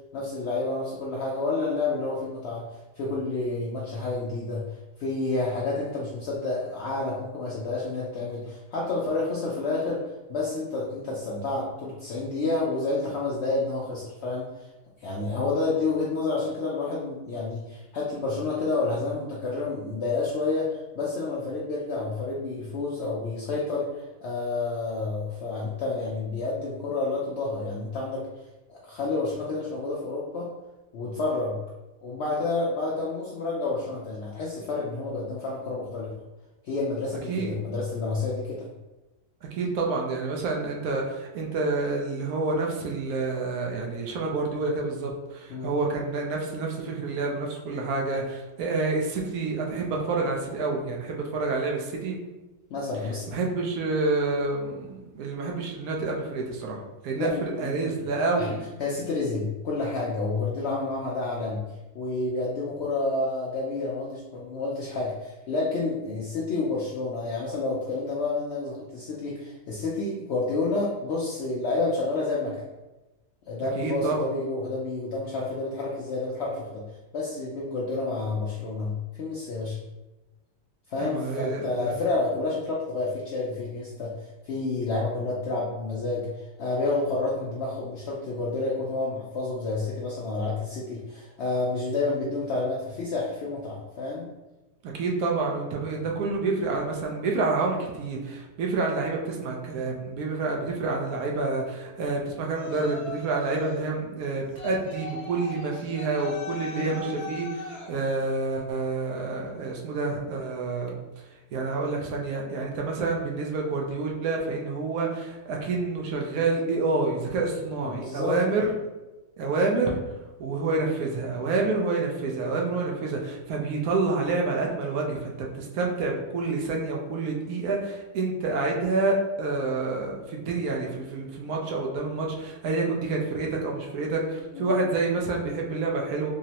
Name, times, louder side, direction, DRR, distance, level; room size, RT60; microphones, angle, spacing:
voice 1, 0.1-4.7 5.0-10.0 10.3-14.7 15.0-28.2 28.7-30.5 30.9-31.6 32.0-36.1 36.6-38.7 45.5-45.7 52.7-53.3 57.2-58.0 58.4-58.5 58.8-61.6 61.9-72.6 73.5-76.8 77.1-79.8 80.9-94.3 106.7-107.2 117.8-118.4 134.5-134.8, left 3 dB, 75° left, -4 dB, 0.6 m, -29 dB
voice 2, 39.5-52.2 53.3-58.6 73.8-74.3 81.0-81.9 94.8-111.2 111.5-118.7 119.4-120.0 120.4-136.3, right 3 dB, 75° right, -1 dB, 1.1 m, -28 dB
Yell, 102.5-103.9 104.6-107.9, left 1 dB, 55° left, 0.9 m, -38 dB
3.7 x 2.0 x 2.8 m, 1.1 s
omnidirectional pair, 1.6 m